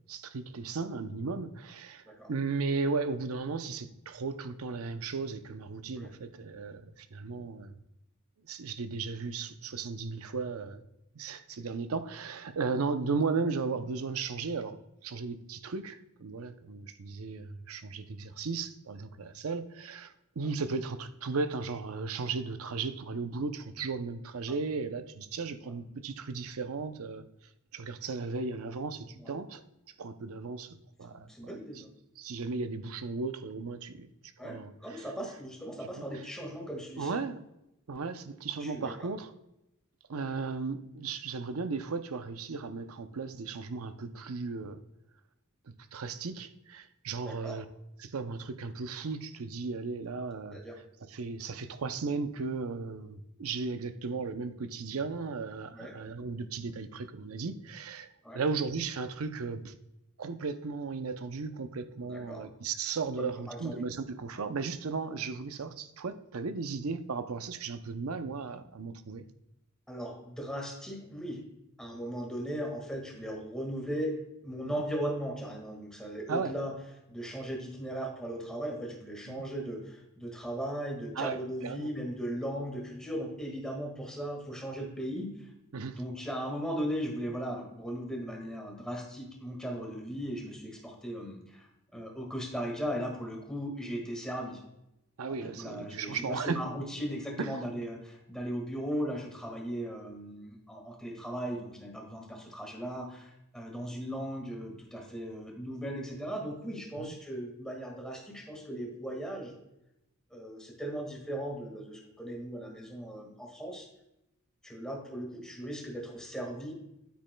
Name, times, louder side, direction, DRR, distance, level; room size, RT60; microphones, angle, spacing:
voice 1, 0.1-7.7 8.4-10.8 11.1-27.3 27.7-29.6 30.0-31.6 32.2-34.1 34.4-35.0 36.0-36.1 37.0-37.4 37.9-39.3 40.1-44.8 45.9-47.7 48.0-50.6 51.1-58.1 58.3-59.7 60.2-69.2 74.6-74.8 76.3-76.5 79.3-79.4 81.2-81.9 85.7-86.0 95.2-96.6 97.4-97.5 107.0-107.1, right 4 dB, 75° right, 10 dB, 0.6 m, -35 dB
voice 2, 31.0-31.9 34.4-37.2 38.6-38.9 47.2-47.6 50.5-50.7 55.7-56.0 58.2-58.4 62.0-62.4 63.2-63.7 69.9-71.4 71.8-76.7 77.1-85.5 86.0-91.7 91.9-94.6 95.4-109.5 110.3-113.9 114.6-116.7, equal, 5° left, 0 dB, 1.7 m, -37 dB
9.5 x 8.3 x 2.2 m, 0.86 s
head